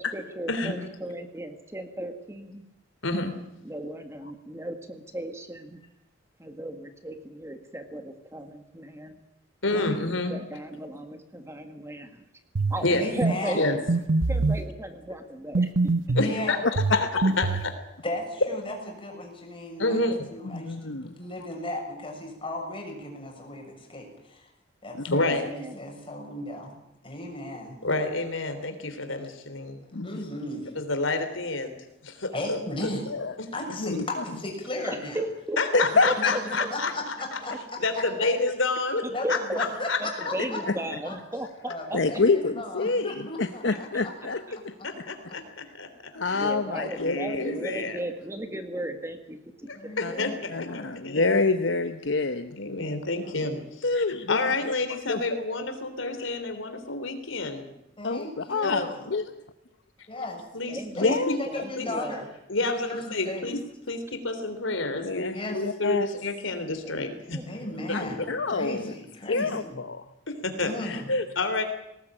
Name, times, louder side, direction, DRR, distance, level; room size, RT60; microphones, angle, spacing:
voice 1, 0.0-2.6 3.6-5.8 6.4-9.2 10.3-12.2 12.7-13.8 14.3-15.7 25.1-25.7 34.8-36.7 39.2-39.6 40.0-42.0 46.3-49.7 60.7-62.2 66.8-67.1 67.3-67.5, right 1 dB, 15° right, 6 dB, 1.8 m, -36 dB
voice 2, 3.0-3.4 9.6-10.3 12.8-13.0 13.6-13.8 16.1-17.7 19.8-20.3 25.0-25.5 27.8-29.8 30.7-31.8 32.0-32.6 33.4-33.5 35.6-36.9 37.8-39.4 39.9-40.0 44.8-46.6 47.0-48.0 49.7-50.7 51.0-51.4 52.6-57.7 58.6-58.9 60.5-61.4 61.8-61.9 62.5-63.6 63.9-67.4 68.2-68.3 70.3-71.6, left 2 dB, 85° left, 8 dB, 3.5 m, -29 dB
sound 1, 12.6-12.8 13.2-13.4 13.9-14.6 15.6-16.3 16.8-17.7, right 3 dB, 80° right, 0.9 m, -24 dB
voice 3, 12.9-13.7 16.2-16.6 18.0-20.0 20.3-24.5 24.8-25.0 25.2-26.7 27.0-27.8 30.0-30.7 32.3-33.1 33.5-35.2 35.9-37.8 38.2-38.3 39.1-40.6 41.0-41.2 41.7-44.4 44.8-44.9 46.4-47.1 49.8-51.0 51.3-51.5 53.2-53.6 58.0-59.0 60.1-60.4 61.0-61.1 61.4-62.3 62.6-63.5 65.3-65.6 67.5-69.8 70.6-71.1, left 1 dB, 25° left, 1 dB, 6.7 m, -36 dB
voice 4, 20.4-21.1 24.9-25.2 29.9-30.2 33.1-33.3 33.8-34.0 36.0-36.3 41.9-44.4 46.1-47.5 50.0-52.6 53.8-54.4 55.1-55.4 58.0-58.8 59.1-59.2 61.0-61.4 65.0-66.1 67.9-68.0 68.3-68.9 69.3-70.0 71.1-71.2, left 3 dB, 65° left, 8 dB, 1.0 m, -27 dB
19.0 x 19.0 x 8.9 m, 0.84 s
head